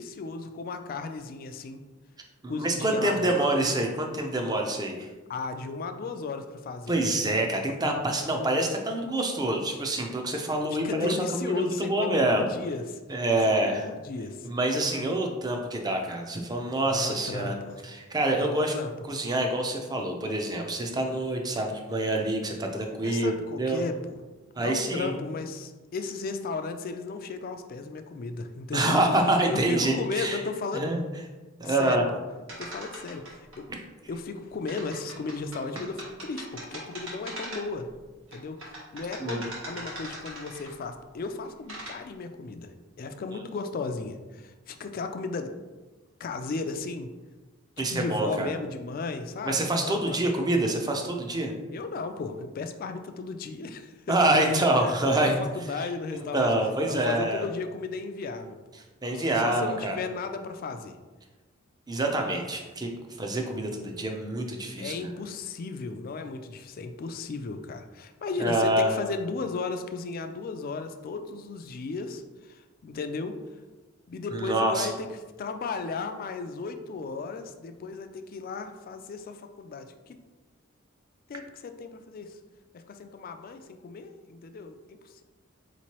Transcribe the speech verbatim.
delicioso com uma carnezinha assim, Mas quanto cozidinha na tempo demora isso aí? Quanto tempo demora isso aí? ah, de uma a duas horas pra fazer. Pois é, cara, tem que estar. Não, parece que tá dando gostoso. Tipo assim, pelo que você falou aí, Fica parece uma comida delicioso, muito você boa come por mesmo. dias. Nossa, por É. dias. Mas assim, eu o tampo que dá, cara. Você fala, nossa Dá um senhora. trampo. Cara, eu gosto de cozinhar igual você falou. Por exemplo, sexta-noite, sábado de manhã ali, que você tá Mas sabe tranquilo, qual que é, entendeu? pô? Dá Aí um trampo, sim. mas esses restaurantes, eles não chegam aos pés da minha comida, entendeu? Eu fico Entendi. comendo, eu tô falando sério, pô. Ah, Tô falando sério. Eu, eu fico comendo essas comidas de restaurante, mas eu fico triste, pô, porque a comida não é tão boa, entendeu? Não é como a mesma coisa de quando você faz. Eu faço com muito carinho minha comida. Ela fica muito gostosinha. Fica aquela comida caseira, assim, isso é de bom, vó mesmo, cara. de mãe, Mas você sabe? faz todo dia comida? Você faz todo dia? Eu não, pô. Eu peço marmita todo dia. Ah, então. Na faculdade, no restaurante, Não, pois nós fazemos todo é. dia comida é inviável, pô. É Só se não inviável, tiver cara. nada pra fazer. Exatamente. Que fazer comida todo dia é muito É difícil, cara. impossível, não é muito difícil, é impossível, cara. Imagina, você ter que Ah, fazer duas horas, cozinhar duas horas todos os dias, entendeu? E depois você vai ter nossa. que trabalhar mais oito horas, depois vai ter que ir lá fazer sua faculdade. Que tempo que você tem pra fazer isso? Vai ficar sem tomar banho, sem comer, entendeu? É impossível.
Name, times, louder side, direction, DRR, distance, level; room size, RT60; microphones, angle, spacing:
voice 1, 0.0-1.8 2.5-3.3 5.3-7.2 10.8-13.0 13.6-14.5 16.9-17.8 18.4-18.9 23.0-24.1 24.6-29.0 29.5-30.8 31.6-32.2 32.6-33.7 34.1-37.9 38.3-45.5 46.2-47.1 47.9-50.2 51.7-56.5 56.8-58.6 59.1-61.0 64.8-73.4 74.1-75.1 75.4-80.2 81.3-82.4 82.7-85.2, left 4 dB, 45° left, 7 dB, 0.3 m, -35 dB
voice 2, 2.4-5.1 6.9-12.5 13.1-13.9 14.4-18.7 19.1-23.8 24.6-25.1 28.7-30.4 30.7-31.0 31.6-32.0 39.2-39.5 43.3-43.4 47.8-48.5 49.4-51.5 54.1-55.4 55.8-55.9 56.1-57.5 59.0-60.0 61.9-62.9 63.2-64.9 68.4-68.9 74.3-74.9, right 1 dB, 20° right, 2 dB, 0.5 m, -26 dB
sound 1, 32.5-33.6 34.7-37.9 38.3-40.9 41.4-42.0, right 1 dB, 65° right, 1.2 m, -40 dB
4.3 x 3.0 x 2.9 m, 1.2 s
head